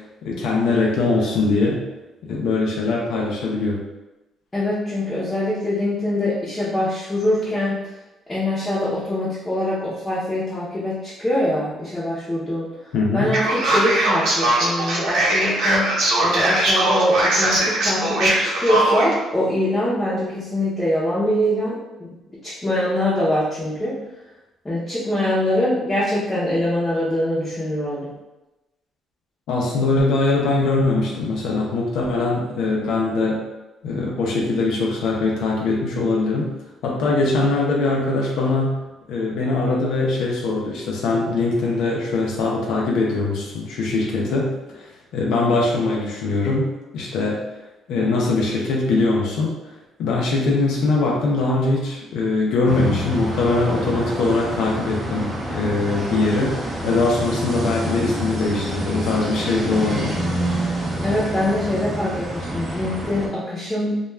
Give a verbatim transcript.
e, kendine reklam olsun diye e, böyle şeyler paylaşabiliyor. Evet, çünkü özellikle LinkedIn'de işe başvururken en aşağıda otomatik olarak o sayfayı takip et çıkıyor ya, işe başvurduğun. Hı Ben hı. artık şeyi tercih ettim, yani başvururken e, aşağıda o otomatik takip et çıkıyorsa o ilan bence kesinlikle yalan bir ilan. Çıkmayanlar da var çünkü. Hani çıkmayanların gerçekten eleman aradığını düşünür oldum. Aslında öyle bir ayarı ben görmemiştim mesela. Muhtemelen e, ben de e, o şekilde birçok sayfayı takip etmiş olabilirim. Hatta geçenlerde bir arkadaş bana e, beni aradı ve şey sordu. İşte sen LinkedIn'de şu hesabı takip ediyormuşsun, şu şirketi. E, ben başvurmayı düşünüyorum. İşte e, nasıl bir şirket biliyor musun? Ben şirketin ismine baktım. Daha önce hiç e, görmemiştim. Muhtemelen otomatik olarak takip ettim e, bir yeri. Ve daha sonrasında belki de ismini değiştirdi. O tarz bir şey de olabilir. Evet, ben de şeyde fark etmiştim. LinkedIn akışım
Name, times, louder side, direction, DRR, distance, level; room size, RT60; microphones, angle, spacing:
voice 1, 0.2-1.9 2.3-3.8 12.9-13.4 29.5-33.4 33.8-36.5 36.8-46.7 46.9-47.4 47.9-49.6 50.0-60.2, left 3 dB, 85° left, -2 dB, 0.5 m, -22 dB
voice 2, 4.5-7.9 8.3-12.7 13.1-21.8 22.4-24.0 24.6-28.1 61.0-64.0, left 1 dB, 15° left, -9 dB, 0.6 m, -23 dB
Male speech man speaking, 13.3-19.1, right 1 dB, 80° right, 0.7 m, -20 dB
sound 1, 52.7-63.3, right 1 dB, 25° right, 0.6 m, -28 dB
2.3 x 2.2 x 3.1 m, 1.0 s
cardioid pair, 130°, 0 cm